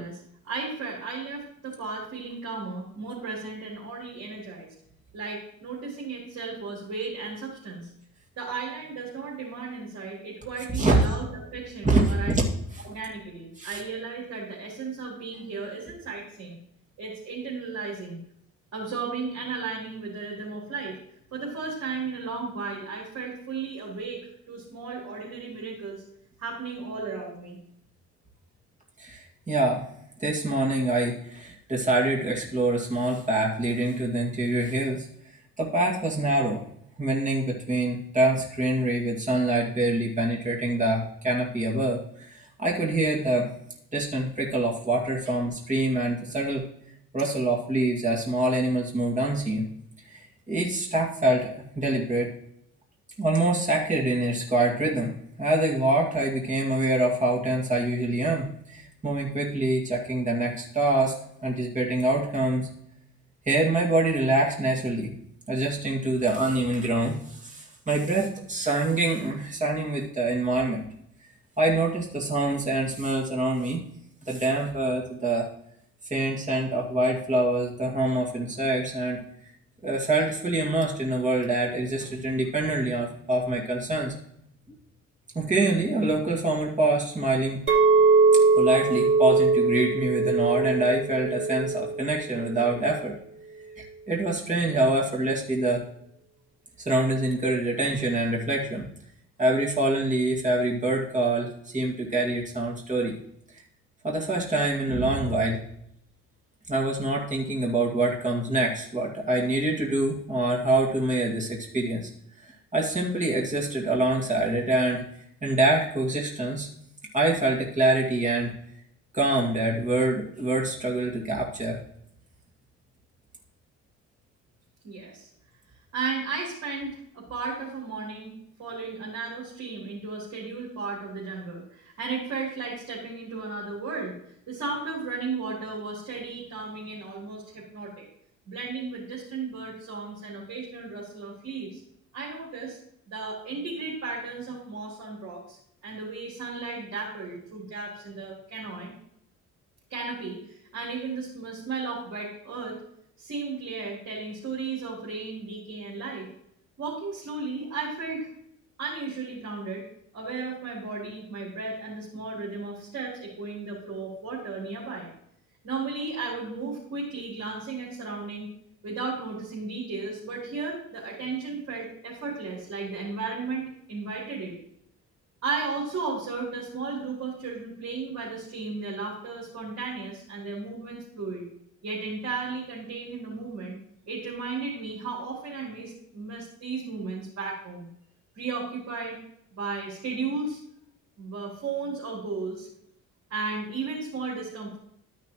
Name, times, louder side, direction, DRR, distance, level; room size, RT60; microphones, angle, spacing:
voice 1, 0.0-4.7 5.1-7.9 8.4-12.4 12.8-16.6 17.0-18.2 18.7-21.0 21.3-26.0 26.4-27.6 124.8-125.3 125.9-134.1 134.5-138.0 138.5-141.8 142.1-142.8 143.1-145.6 145.8-148.9 149.9-152.8 153.2-156.3 156.8-158.3 158.8-159.9 160.1-165.1 165.6-168.5 168.8-174.5 175.4-181.4 181.8-183.8 184.1-187.9 188.4-189.2 189.5-190.6 191.2-192.7 193.3-194.8, right 4 dB, 60° right, -5 dB, 3.6 m, -34 dB
voice 2, 10.7-11.0 11.8-12.0 12.3-12.4 12.8-12.9 13.6-13.8 29.0-29.8 30.2-35.1 35.6-36.6 37.0-43.5 43.9-46.6 47.1-49.6 50.1-52.4 53.2-61.1 61.4-62.7 63.5-65.1 65.5-70.8 71.6-73.8 74.3-75.5 76.1-79.2 79.8-84.1 85.3-87.6 88.6-93.2 93.8-95.8 96.9-98.9 99.4-103.2 104.0-105.6 106.7-112.1 112.7-115.0 115.4-116.7 117.1-118.5 119.1-121.8, right 2 dB, 25° right, -2 dB, 2.2 m, -25 dB
Chink clink, 87.7-92.9, right 4 dB, 40° right, 1.4 m, -22 dB
13.5 x 5.8 x 3.0 m, 0.70 s
cardioid pair, 90°, 30 cm